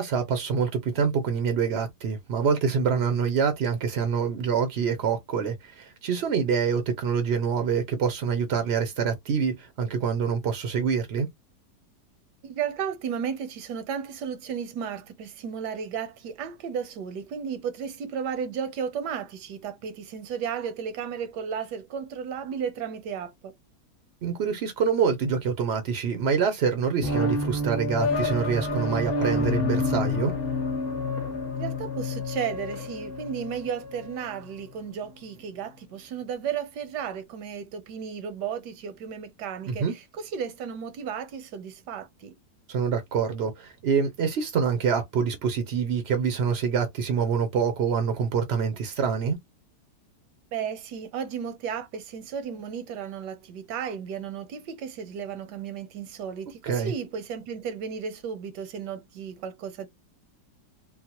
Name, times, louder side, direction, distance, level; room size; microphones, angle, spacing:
voice 1, 0.0-11.3 24.2-30.3 39.7-39.9 42.7-49.4 56.6-56.9, right 6 dB, 65° right, 0.6 m, -26 dB
voice 2, 12.4-23.5 31.5-42.3 50.5-59.9, right 7 dB, 80° right, 1.3 m, -34 dB
sound 1, 27.0-34.3, left 2 dB, 45° left, 0.8 m, -29 dB
3.8 x 2.1 x 2.9 m
omnidirectional pair, 1.8 m